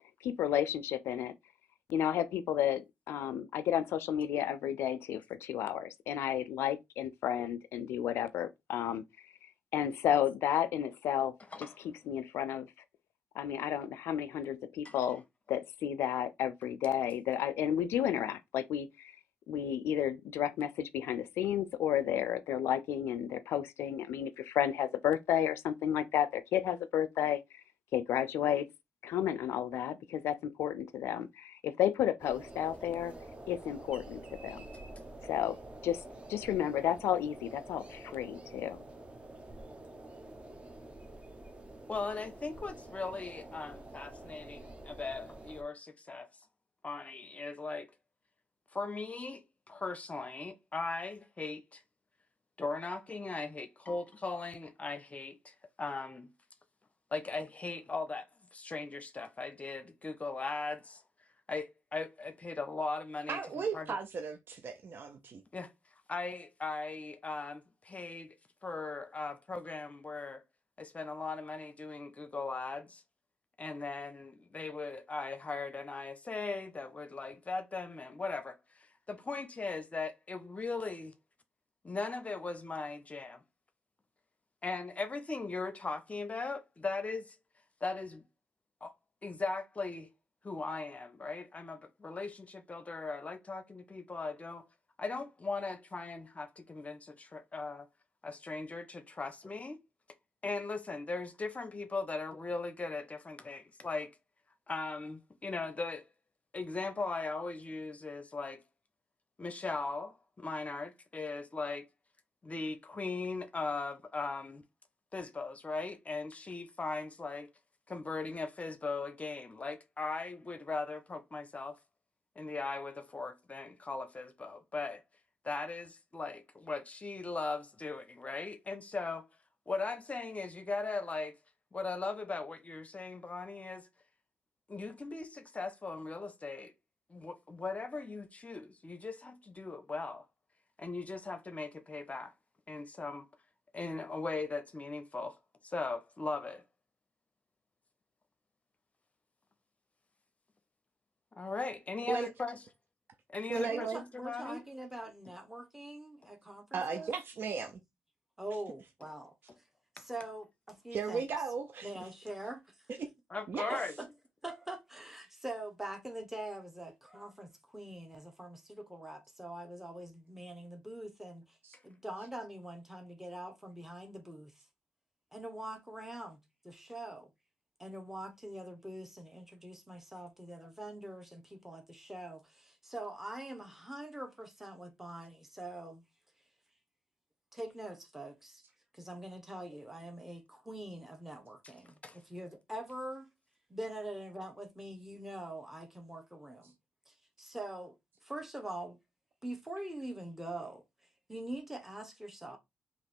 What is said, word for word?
keep relationship in it. You know, I have people that um, I get on social media every day too for two hours, and I like and friend and do whatever. Um, and so that in itself just keeps me in front of, I mean, I don't know how many hundreds of people that see that every day that I, and we do interact. Like we, we either direct message behind the scenes, or they're, they're liking and they're posting. I mean, if your friend has a birthday or something like that, their kid has a birthday, kid graduates, comment on all that, because that's important to them. If they put a post out there, it's important to them. So just, just remember, that's all easy. That's all free too. Well, and I think what's really um, fascinating about your success, Bonnie, is like, for me personally, I hate door knocking. I hate cold calling. I hate, um, like, I hate all that stranger stuff. I did Google Ads. I I, I paid a lot of money. Uh, to be positive today. No, I'm teasing. Yeah, I I um, paid for a program where I spent a lot of money doing Google Ads, and then they would, I hired an I S A that would like vet them and whatever. The point is that it really, none of it was my jam. And everything you're talking about, that is, that is exactly who I am, right? I'm a relationship builder. I like talking to people. I don't, I don't want to try and have to convince a, tr- uh, a stranger to trust me. And listen, there's different people that are really good at different things. Like, um, you know, the example I always use is like Michelle Meinert is like the queen of um, Fizbos, right? And she finds like converting a Fizbo a game. Like, I would rather poke myself in the eye with a fork than call a Fizbo. But that is like what she loves doing, right? And so what I'm saying is you gotta like, what I love about what you're saying, Bonnie, is you can be successful in real estate, wh- whatever you choose. You just have to do it well, and you just have to make it pay back in some, in a way that's meaningful. So love it. All right. Any well, other questions? Any other questions? We're, we're talking about networking at conferences. Uh, yes, ma'am. Oh, wow. So a few Here things. we go. May I share? Of course. So back in the day, I was a conference queen as a pharmaceutical rep. So I was always manning the booth, and it dawned on me one time to get out from behind the booth and to walk around the show and to walk to the other booths and introduce myself to the other vendors and people at the show. So I am one hundred percent with Bonnie. So take notes, folks, because I'm going to tell you, I am a queen of networking. If you have ever been at an event with me, you know I can work a room. So first of all, before you even go, you need to ask yourself,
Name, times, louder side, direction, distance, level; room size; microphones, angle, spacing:
voice 1, 0.2-1.3 1.9-9.0 9.7-12.7 13.4-15.2 15.5-19.1 19.5-27.4 27.9-28.7 29.0-33.1 33.5-34.6 35.3-35.6 35.8-36.0 36.3-38.8, left 10 dB, 80° left, 0.3 m, -32 dB
voice 2, 11.5-11.8 14.8-15.1 35.0-35.1 41.9-46.3 46.8-47.9 48.7-51.8 52.6-56.3 57.1-58.3 58.5-61.0 61.5-64.0 65.5-65.7 66.1-68.4 68.6-70.4 70.8-73.0 73.6-81.1 81.8-83.4 84.6-87.4 87.8-88.2 88.8-88.9 89.2-90.1 90.4-94.6 95.0-97.9 98.2-99.8 100.4-104.1 104.7-106.0 106.5-108.6 109.4-111.9 112.4-114.6 115.1-117.5 117.9-121.8 122.4-125.0 125.4-129.3 129.7-131.4 131.7-133.9 134.7-136.7 137.1-140.3 140.8-142.3 142.7-143.3 143.7-145.4 145.6-146.6 151.3-152.6 153.3-154.6 160.0-160.1 163.3-163.9 192.0-192.2, left 3 dB, 35° left, 0.6 m, -39 dB
sound 1, 32.2-45.6, right 2 dB, 30° right, 1.0 m, -48 dB
voice 3, 63.3-65.4 152.1-152.3 153.5-154.0 156.7-157.8 160.9-162.1 163.0-163.1 163.5-163.7 171.6-171.8, right 5 dB, 60° right, 0.6 m, -36 dB
voice 4, 153.5-157.1 158.4-159.3 159.9-161.2 161.8-162.6 163.7-164.1 164.4-171.6 171.8-174.5 175.3-177.3 177.8-186.0 187.5-188.6 188.9-193.3 193.7-196.7 197.1-197.9 198.2-199.0 199.4-200.8 201.3-202.6, right 1 dB, 5° right, 1.1 m, -44 dB
3.0 x 2.9 x 4.2 m
supercardioid pair, 55°, 4 cm